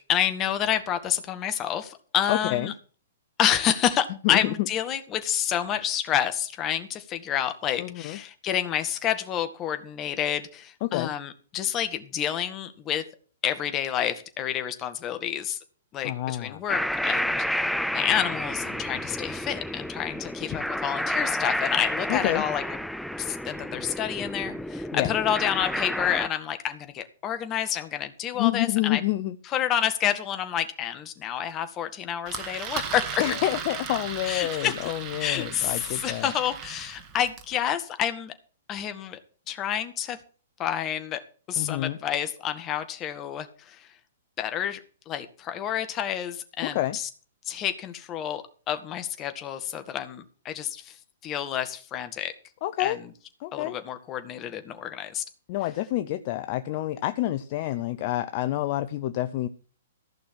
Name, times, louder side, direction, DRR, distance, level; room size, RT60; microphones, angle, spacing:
voice 1, 0.1-2.7 3.4-13.0 13.4-15.6 15.9-22.6 23.2-29.0 29.5-33.2 34.3-34.7 35.2-38.3 38.7-39.2 39.5-40.2 40.6-41.2 41.5-43.9 44.4-44.8 45.1-47.1 47.5-51.0 51.2-52.3 52.8-53.1 53.5-55.2, left 10 dB, 25° left, 9 dB, 1.9 m, -29 dB
voice 2, 2.3-2.7 4.2-4.7 7.8-8.2 10.8-11.1 16.0-16.6 22.1-22.4 24.9-25.1 28.3-29.4 33.2-36.3 41.6-42.0 46.6-47.0 52.6-53.0 53.4-53.8 55.5-59.5, left 15 dB, 45° left, 11 dB, 0.7 m, -28 dB
sound 1, 16.7-26.3, equal, ahead, 0.5 m, -30 dB
Engine, 32.3-37.5, right 7 dB, 35° right, 2.2 m, -36 dB
15.0 x 6.2 x 6.3 m, 0.40 s
figure-of-eight pair, 115°, 0 cm